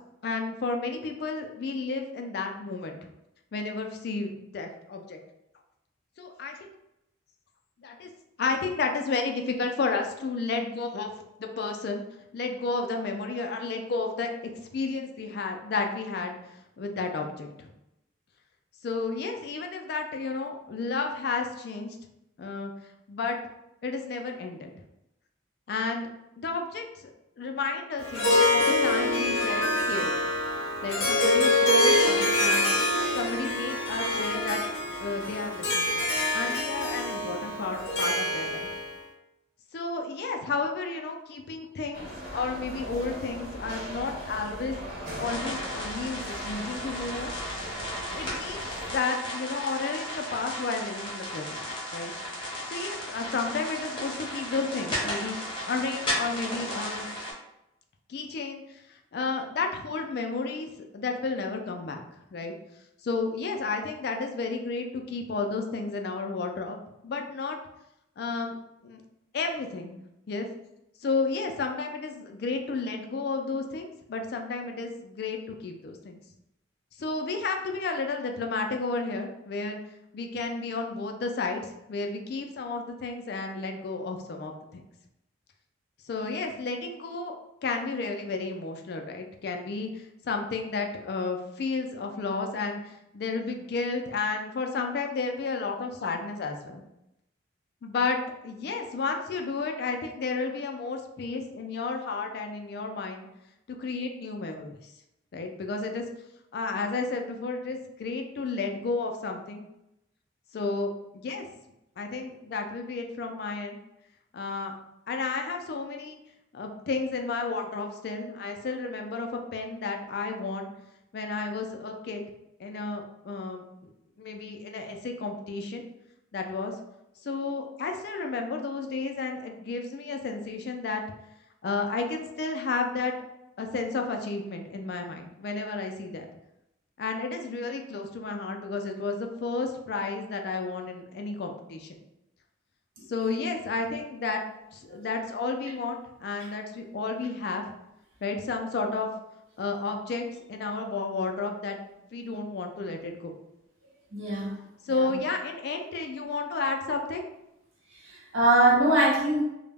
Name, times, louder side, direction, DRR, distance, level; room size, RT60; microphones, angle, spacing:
voice 1, 0.2-3.1 3.5-5.2 6.2-6.7 7.8-8.1 8.4-11.1 11.4-12.0 12.3-16.4 16.8-17.7 18.8-22.0 22.4-22.7 23.1-23.4 23.8-24.7 25.7-26.1 26.4-27.1 27.4-30.2 30.8-32.8 33.1-34.6 35.0-36.1 36.3-38.7 39.7-47.3 47.9-51.6 51.9-52.1 52.7-55.4 55.7-57.1 58.1-62.0 62.3-62.5 63.0-66.8 67.0-67.6 68.2-68.6 68.8-69.0 69.3-70.5 71.0-76.2 77.0-79.8 80.1-84.8 86.0-87.3 87.6-96.8 97.8-98.2 98.4-103.3 103.7-104.9 105.3-106.0 106.5-109.6 110.5-111.5 112.0-113.8 114.3-114.7 115.1-116.2 116.5-120.7 121.1-122.2 122.6-123.9 124.2-125.8 126.3-126.7 127.2-131.0 131.6-133.1 133.6-136.3 137.0-142.0 143.1-144.4 144.7-147.6 148.2-149.1 149.6-151.8 152.1-153.4 154.8-157.2, left 4 dB, 50° left, 4 dB, 0.3 m, -32 dB
Harp, 28.0-38.9, left 1 dB, 75° left, 0.7 m, -25 dB
sound 1, 41.9-49.0, equal, 50° right, 0.9 m, -39 dB
sound 2, 45.2-57.3, equal, 25° left, 0.7 m, -35 dB
voice 2, 154.1-154.6 154.9-155.2 158.0-159.4, right 1 dB, 90° right, -4 dB, 0.8 m, -22 dB
2.2 x 2.0 x 3.2 m, 0.87 s
head